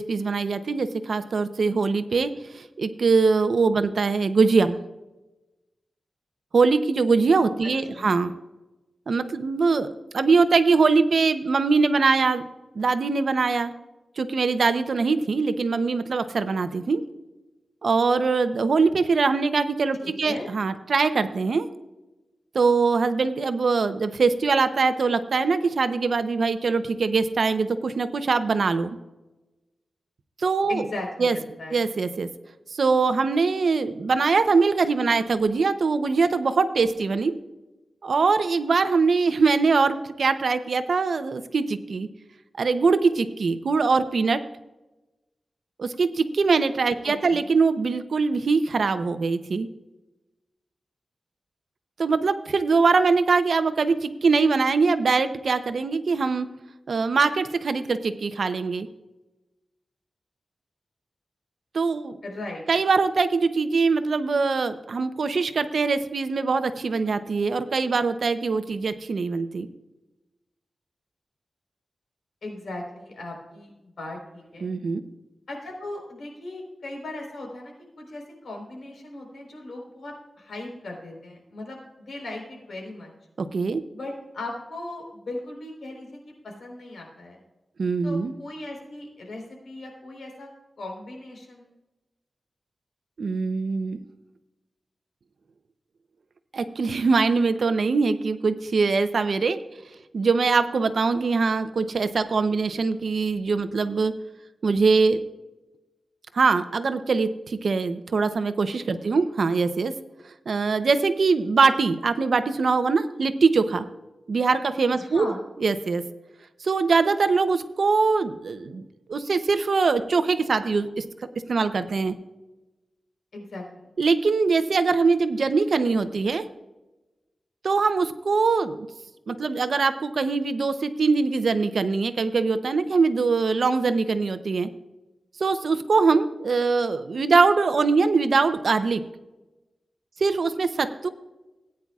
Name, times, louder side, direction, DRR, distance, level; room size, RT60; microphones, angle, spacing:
voice 1, 0.0-4.8 6.5-8.3 9.1-9.9 10.1-12.4 12.7-13.7 14.2-17.0 17.8-21.7 22.5-29.0 30.4-30.9 31.2-31.4 31.7-32.3 32.7-37.4 38.0-42.1 42.6-44.4 45.8-49.7 52.0-56.5 56.9-58.9 61.7-62.2 62.7-69.7 74.6-75.0 83.4-83.8 87.8-88.3 93.2-94.0 96.5-99.6 100.1-104.1 104.6-105.2 106.3-109.9 110.5-113.8 114.3-115.3 115.6-116.0 116.6-121.0 121.5-122.1 124.0-126.5 127.6-128.9 129.3-134.7 135.4-139.0 140.2-141.1, right 4 dB, 70° right, 11 dB, 0.7 m, -22 dB
voice 2, 7.6-8.2 20.0-20.5 30.7-31.8 47.0-47.5 62.2-62.6 72.4-73.7 74.0-74.7 75.5-83.1 83.9-87.4 88.0-90.5 90.8-91.7 109.1-109.3 115.0-115.5 123.3-123.9, left 2 dB, 75° left, 0 dB, 4.1 m, -38 dB
18.0 x 9.6 x 2.4 m, 1.1 s
wide cardioid pair, 105°, 0 cm